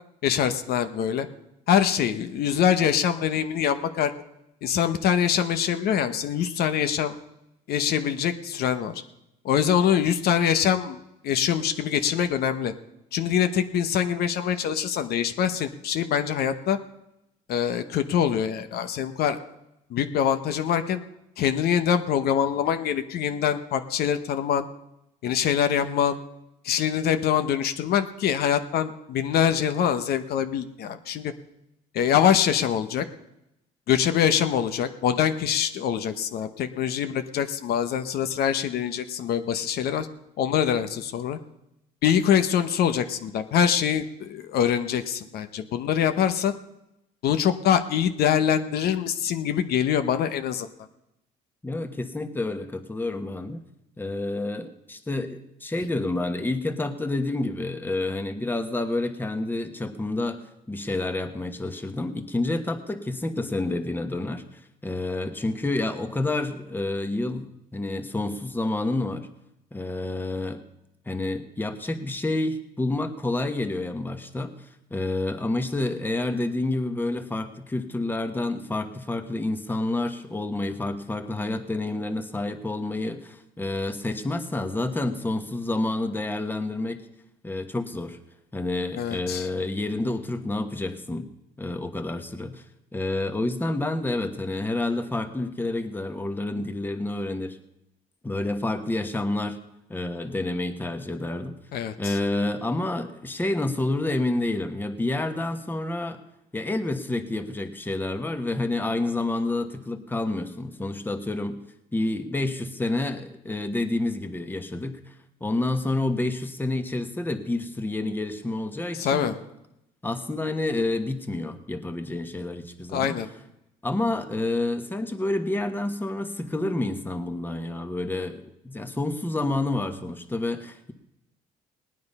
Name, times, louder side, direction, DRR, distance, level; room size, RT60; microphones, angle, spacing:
voice 1, 0.2-1.3 1.7-4.1 4.6-7.1 7.7-9.0 9.4-11.0 11.2-12.7 13.1-16.8 17.5-19.4 19.9-21.0 21.4-24.7 25.2-26.2 26.6-31.3 31.9-33.0 33.9-40.1 40.4-41.4 42.0-46.5 47.2-50.7 88.9-89.5 101.7-102.2 118.9-119.4 122.9-123.3, left 9 dB, 65° left, 9 dB, 0.9 m, -24 dB
voice 2, 51.6-53.6 54.0-60.4 60.7-64.4 64.8-69.3 69.7-70.6 71.0-74.5 74.9-87.0 87.4-88.2 88.5-91.3 91.6-92.6 92.9-97.6 98.2-99.6 99.9-101.6 102.0-106.2 106.5-111.6 111.9-115.1 115.4-119.3 120.0-123.2 123.8-130.9, left 2 dB, 10° left, 7 dB, 1.3 m, -29 dB
18.5 x 9.5 x 5.4 m, 0.87 s
cardioid pair, 110°, 17 cm